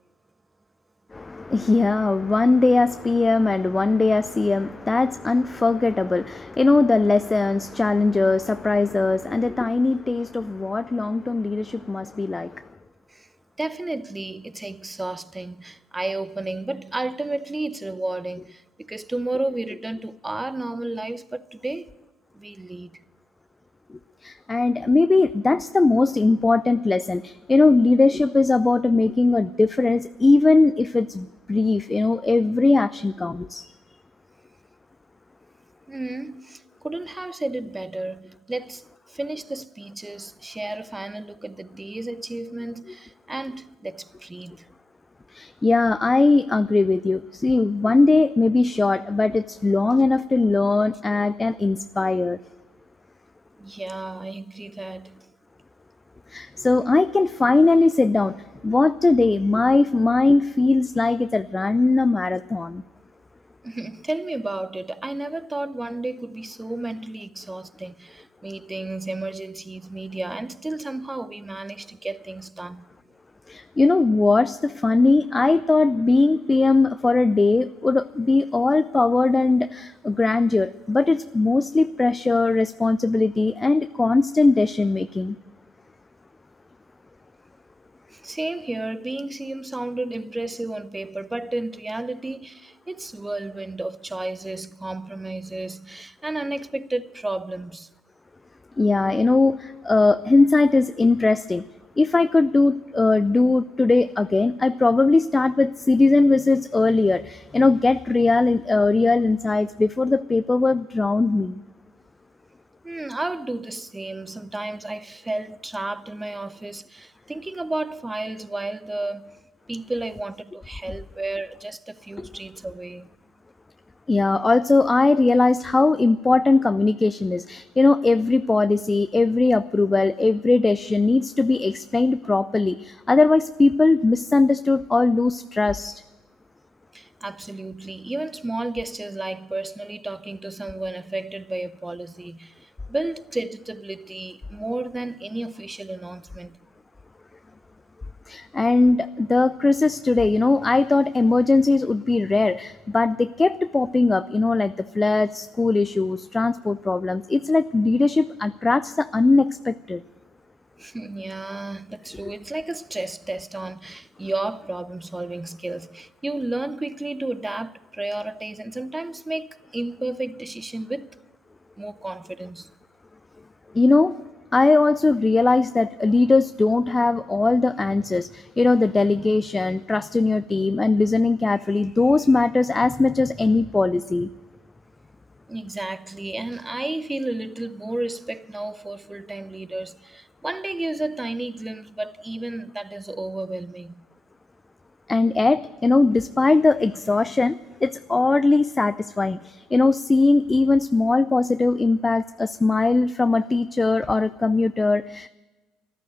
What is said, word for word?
Yeah, one day as P M and one day as C M. That's unforgettable. You know, the lessons, challenges, surprises, and the tiny taste of what long term leadership must be like. Definitely, it's exhausting, eye opening, but ultimately it's rewarding because tomorrow we return to our normal lives, but today we lead. And maybe that's the most important lesson. You know, leadership is about making a difference, even if it's brief. You know, every action counts. Hmm, couldn't have said it better. Let's finish the speeches, share a final look at the day's achievements, and let's breathe. Yeah, I agree with you. See, one day may be short, but it's long enough to learn, act, and inspire. Yeah, I agree that. So I can finally sit down. What today? My mind feels like it's a run a marathon. Tell me about it. I never thought one day could be so mentally exhausting. Meetings, emergencies, media, and still somehow we managed to get things done. You know what's the funny? I thought being P M for a day would be all powered and grandeur, but it's mostly pressure, responsibility, and constant decision making. Same here, being C M sounded impressive on paper, but in reality, it's whirlwind of choices, compromises, and unexpected problems. Yeah, you know, uh, hindsight is interesting. If I could do uh, do today again, I probably start with citizen visits earlier. You know, get real uh, real insights before the paperwork drowned me. Hmm, I would do the same. Sometimes I felt trapped in my office thinking about files while the people I wanted to help were just a few streets away. Yeah, also I realized how important communication is. You know, every policy, every approval, every decision needs to be explained properly. Otherwise, people misunderstood or lose trust. Absolutely. Even small gestures like personally talking to someone affected by a policy build credibility more than any official announcement. And the crisis today, you know, I thought emergencies would be rare, but they kept popping up, you know, like the floods, school issues, transport problems. It's like leadership attracts the unexpected. Yeah, that's true. It's like a stress test on your problem solving skills. You learn quickly to adapt, prioritize, and sometimes make imperfect decisions with more confidence. You know, I also realized that leaders don't have all the answers. You know, the delegation, trust in your team, and listening carefully, those matters as much as any policy. Exactly, and I feel a little more respect now for full time leaders. One day gives a tiny glimpse, but even that is overwhelming. And yet, you know, despite the exhaustion, it's oddly satisfying. You know, seeing even small positive impacts, a smile from a teacher or a commuter,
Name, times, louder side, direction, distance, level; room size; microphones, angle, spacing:
voice 1, 1.1-12.5 24.2-33.7 45.3-52.4 56.3-58.4 58.6-62.8 73.5-85.4 98.8-101.6 102.0-111.6 122.2-122.3 124.1-136.0 148.3-160.0 173.7-174.1 174.5-184.3 195.1-205.3, left 3 dB, 20° left, 0.4 m, -20 dB
voice 2, 13.6-21.9 22.3-22.9 35.9-38.8 39.1-44.6 53.6-55.3 63.6-72.9 88.1-97.9 112.8-119.4 119.7-123.1 136.9-146.6 160.8-171.2 171.8-172.7 185.5-194.0 204.0-204.1, right 2 dB, 15° right, 0.7 m, -32 dB
14.0 x 12.0 x 7.9 m
hypercardioid pair, 60°, 0 cm